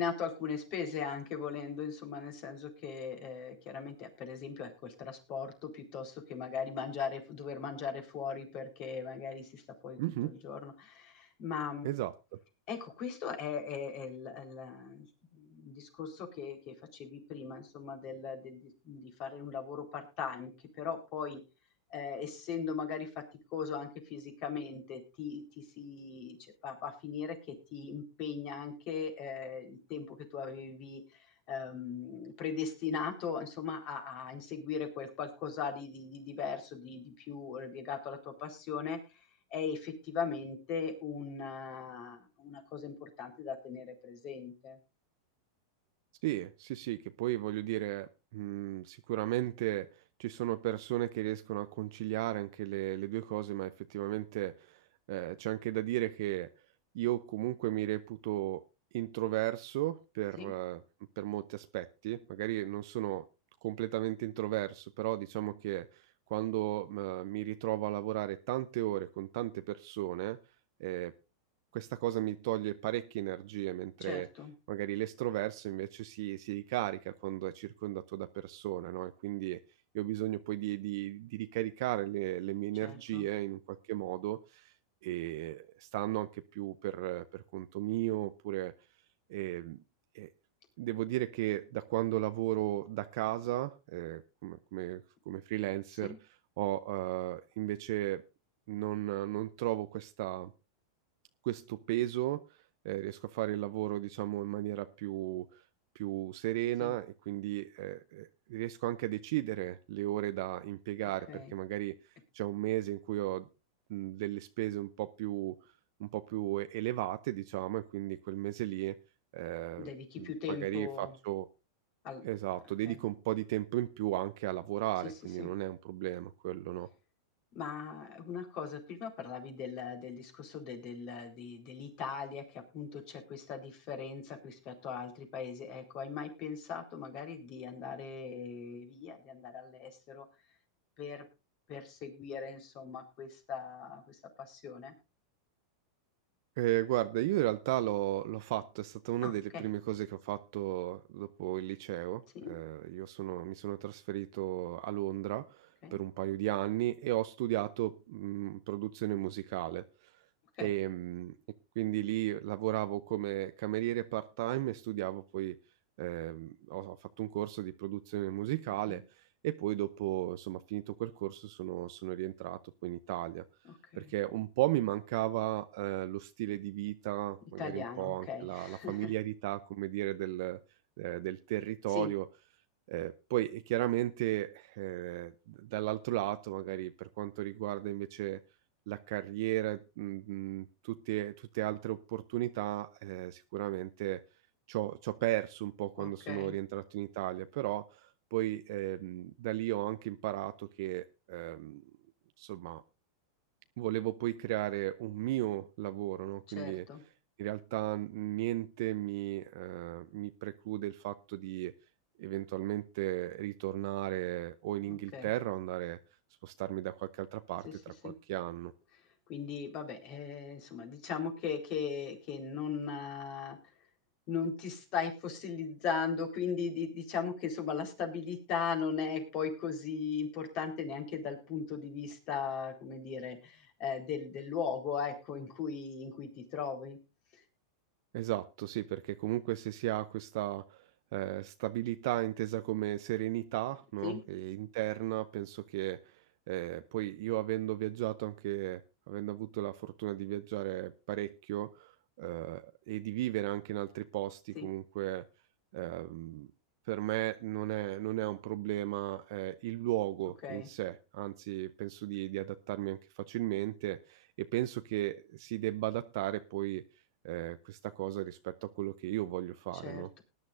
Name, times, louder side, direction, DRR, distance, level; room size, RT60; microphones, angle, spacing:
voice 1, 0.0-11.9 12.7-15.1 15.3-20.5 20.8-21.4 21.9-23.1 23.5-25.4 25.8-26.4 26.6-31.0 31.5-39.0 39.5-44.8 60.4-60.5 74.0-74.5 82.8-83.2 96.0-96.2 106.8-106.9 111.3-111.5 119.8-121.1 122.0-122.2 122.8-123.0 125.4-125.5 127.5-140.2 141.0-141.2 141.7-144.9 149.2-149.6 152.3-152.5 155.8-156.0 160.6-160.7 168.9-169.0 173.9-174.1 177.6-179.1 181.9-182.1 196.0-196.5 206.6-207.0 214.9-215.3 218.0-218.1 219.3-223.6 224.3-237.0 244.0-244.2 254.5-254.7 260.4-260.7 269.8-270.2, left 6 dB, 45° left, 4 dB, 4.2 m, -39 dB
voice 2, 10.0-10.3 11.8-12.4 46.2-54.8 55.1-56.5 56.9-58.6 58.9-60.8 61.2-63.3 63.6-70.4 70.8-71.1 71.7-74.3 74.7-79.6 79.9-84.7 85.0-88.7 89.3-89.8 90.1-90.3 90.8-96.1 96.6-98.2 98.7-100.5 101.4-102.5 102.8-105.6 105.9-111.9 112.3-113.5 113.9-115.6 116.0-119.0 119.3-119.9 120.2-121.5 122.2-126.9 146.6-160.2 160.6-161.4 161.8-165.6 166.0-173.4 173.9-180.6 181.0-182.3 182.9-188.4 188.9-194.2 194.7-201.8 202.4-202.8 203.8-206.9 207.4-211.7 212.2-216.0 216.4-218.7 238.1-255.3 255.7-256.5 256.9-266.8 267.2-270.1, right 16 dB, 65° right, 10 dB, 0.6 m, -35 dB
19.5 x 10.5 x 2.6 m, 0.28 s
hypercardioid pair, 125°, 2 cm